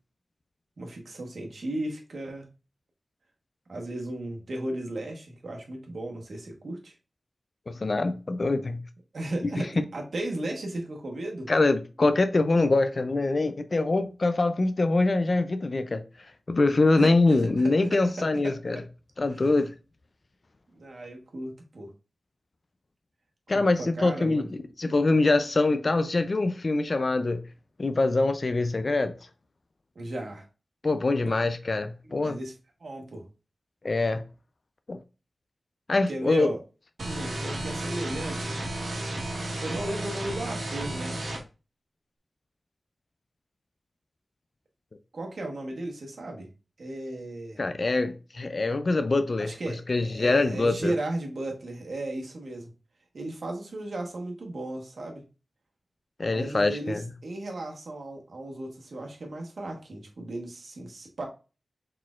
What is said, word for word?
uma ficção científica, às vezes um terror slash, que eu acho muito bom, não sei se você curte. Gosto nada, tá doido? Até slash você fica com medo? Cara, qualquer terror eu não gosto, cara. Nem, nem- terror, o cara fala filme de terror, já, já evito ver, cara. Eu prefiro nem, nem pensar nisso, cara. Tá doido. Ah, eu curto, pô. Cara, Curto mas pra se for filme, caramba. de- se for filme de ação e tal, você já viu um filme chamado Invasão ao Serviço Secreto? Já. Pô, bom demais, cara. Mas Pô, esse é bom, pô. é. Ai, Quer ver, ô, ó? Um que que é semelhante. Eu não lembro o nome do ator, né? Qual que é o nome dele, você sabe? É... cara, é, é uma coisa Acho Butler, que acho é, que é Gerard é, é Butler. Gerard Butler. É isso mesmo. Ele faz uns filmes de ação muito bons, sabe? É, ele Mas o faz, deles, cara. em relação a, a uns outros, assim, eu acho que é mais fraquinho. Tipo, o deles, assim, se pá.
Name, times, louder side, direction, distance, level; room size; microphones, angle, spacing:
voice 1, 0.8-2.5 3.7-6.9 9.1-11.5 17.0-17.4 17.6-18.8 19.3-19.6 20.7-21.9 23.5-24.5 29.9-30.4 32.2-32.5 32.8-33.3 36.1-36.6 37.0-38.6 39.6-41.2 45.1-46.5 46.8-47.6 49.4-52.7 53.1-55.2 56.2-61.3, right 1 dB, 70° right, 1.1 m, -35 dB
voice 2, 7.7-8.8 9.4-9.7 11.5-16.0 16.5-18.8 19.2-19.7 23.5-24.4 24.8-27.4 27.8-29.1 30.8-32.4 33.8-34.2 34.9-35.0 35.9-36.5 47.6-50.9 56.2-57.0, left 2 dB, 45° left, 0.3 m, -24 dB
sound 1, 37.0-41.4, right 1 dB, 90° right, 1.2 m, -33 dB
4.4 x 4.1 x 2.3 m
wide cardioid pair, 105°, 0 cm